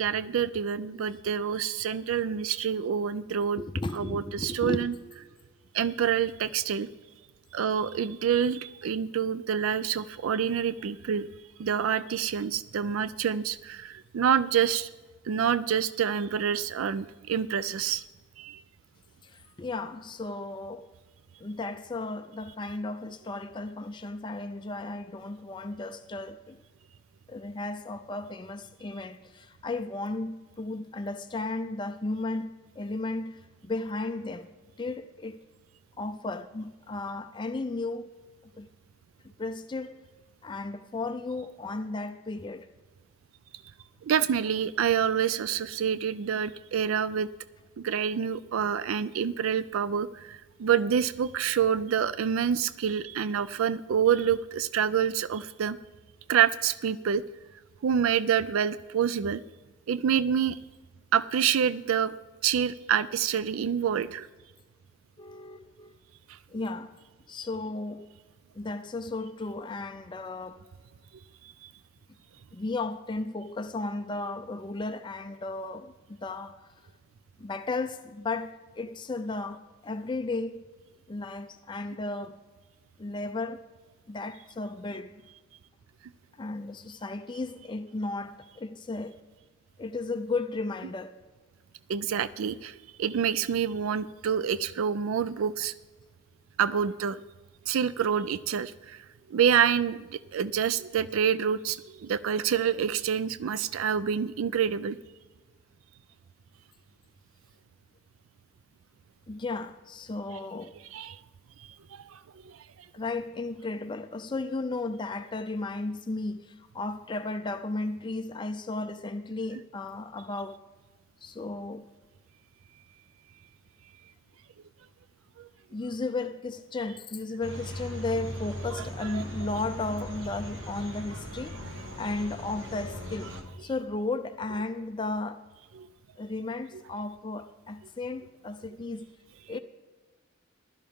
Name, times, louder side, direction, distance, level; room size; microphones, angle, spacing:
voice 1, 0.0-3.6 3.9-4.9 5.7-6.9 7.5-11.3 11.6-14.9 15.3-18.0 18.4-18.6 44.0-47.3 47.8-55.8 56.3-57.2 57.8-59.4 59.9-60.6 61.1-62.1 62.4-64.3 66.3-66.4 71.4-71.7 91.9-95.7 96.6-97.2 97.7-99.0 99.3-105.0 110.3-110.4 110.9-111.2 111.6-112.2 112.5-112.6 125.4-125.5 128.7-128.9 129.1-129.2 135.8-135.9 139.5-139.6, right 8 dB, 85° right, 0.4 m, -27 dB
voice 2, 3.6-4.9 19.2-20.9 21.4-26.6 27.3-34.5 34.8-35.4 36.0-38.1 38.6-38.7 39.4-40.0 40.4-42.7 65.2-66.0 66.5-66.9 67.3-68.1 68.5-70.6 72.5-76.7 77.4-80.7 81.1-82.4 83.0-83.7 84.1-85.1 86.4-89.2 89.8-91.1 109.3-110.8 112.9-120.6 121.2-121.9 125.7-133.3 133.6-135.4 136.2-139.1 139.5-139.6, left 2 dB, 25° left, 0.4 m, -34 dB
sound 1, 127.4-133.4, equal, 60° right, 2.1 m, -39 dB
15.5 x 12.0 x 3.6 m
head